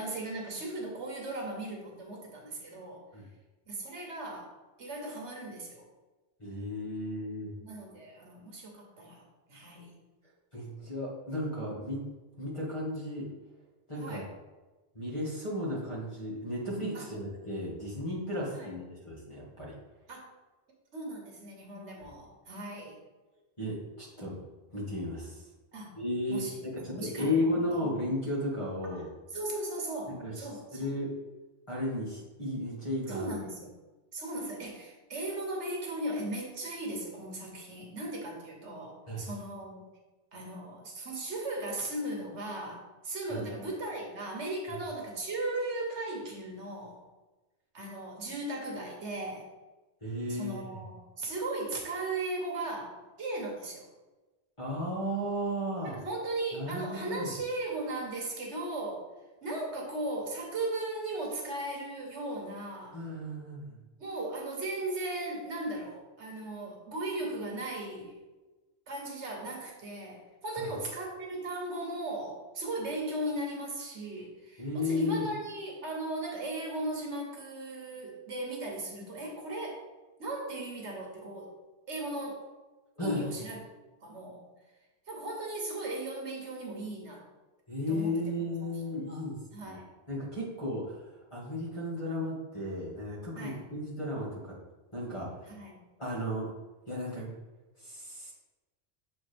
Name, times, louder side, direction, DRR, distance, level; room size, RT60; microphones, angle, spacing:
voice 1, 0.0-3.0 3.7-5.9 7.6-10.0 14.0-14.3 16.9-17.1 18.5-18.7 20.1-20.3 20.9-23.0 25.7-26.0 26.3-27.5 27.8-28.0 28.9-29.0 29.3-30.8 33.1-33.7 34.1-39.8 40.3-47.0 47.7-49.5 50.3-53.9 55.8-59.1 59.4-63.0 64.0-68.2 68.9-79.8 80.2-81.5 81.9-82.4 83.0-83.6 84.0-84.4 85.1-87.2 87.9-88.1 88.6-88.7 89.1-89.9 93.3-93.6 95.5-95.8, right 2 dB, 80° right, 0 dB, 1.5 m, -37 dB
voice 2, 6.4-7.5 10.5-12.0 12.4-13.3 13.9-14.2 14.9-19.7 23.6-24.4 24.7-25.4 26.0-29.1 30.1-30.5 30.7-31.1 31.7-33.3 39.1-39.2 43.3-43.4 50.0-50.7 54.6-56.0 56.5-57.3 62.9-63.8 70.6-70.7 74.6-75.3 83.0-83.4 87.7-89.4 89.6-89.8 90.1-94.5 94.9-95.6 96.0-96.5 96.9-97.3 97.8-98.3, left 1 dB, 25° left, -6 dB, 1.9 m, -34 dB
6.8 x 4.2 x 3.4 m, 1.2 s
omnidirectional pair, 1.2 m